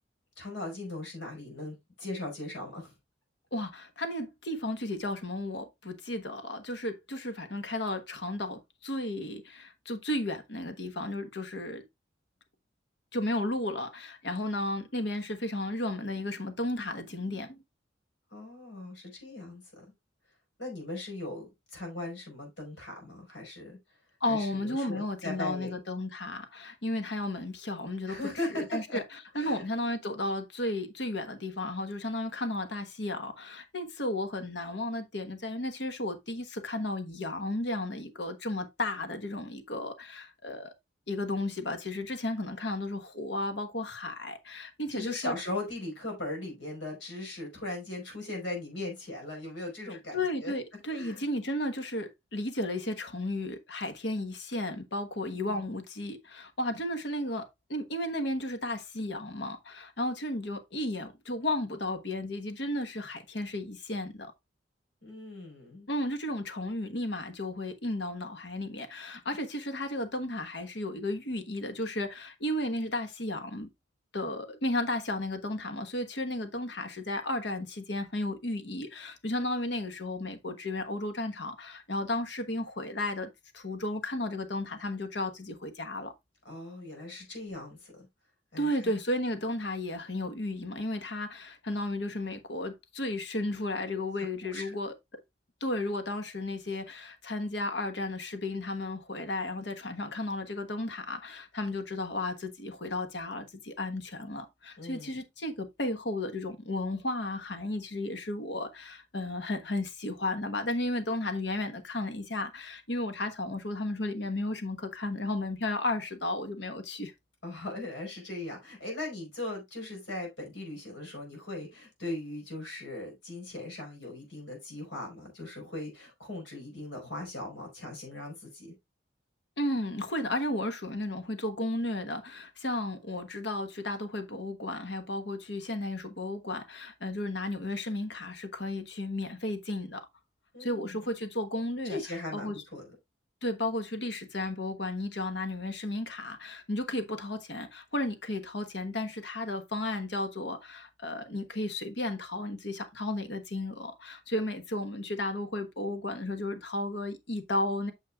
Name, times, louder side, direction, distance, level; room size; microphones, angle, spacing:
voice 1, 0.4-2.9 18.3-19.8 20.6-23.8 24.3-25.8 28.1-29.0 29.3-29.6 44.9-50.5 50.9-51.2 55.3-55.7 65.0-65.9 86.4-88.1 88.5-88.9 93.3-93.4 94.4-94.8 104.8-105.2 117.4-128.7 140.5-141.1 141.8-143.0, left 2 dB, 80° left, 4.7 m, -39 dB
voice 2, 3.5-11.8 13.1-17.6 24.2-28.2 28.5-29.0 29.3-40.7 41.1-45.3 50.1-64.3 65.9-73.7 74.1-83.3 83.5-86.1 88.6-94.9 95.6-117.1 129.6-140.0 140.6-142.0 142.3-142.6 143.4-157.9, left 1 dB, 65° left, 1.3 m, -34 dB
8.9 x 6.5 x 2.3 m
head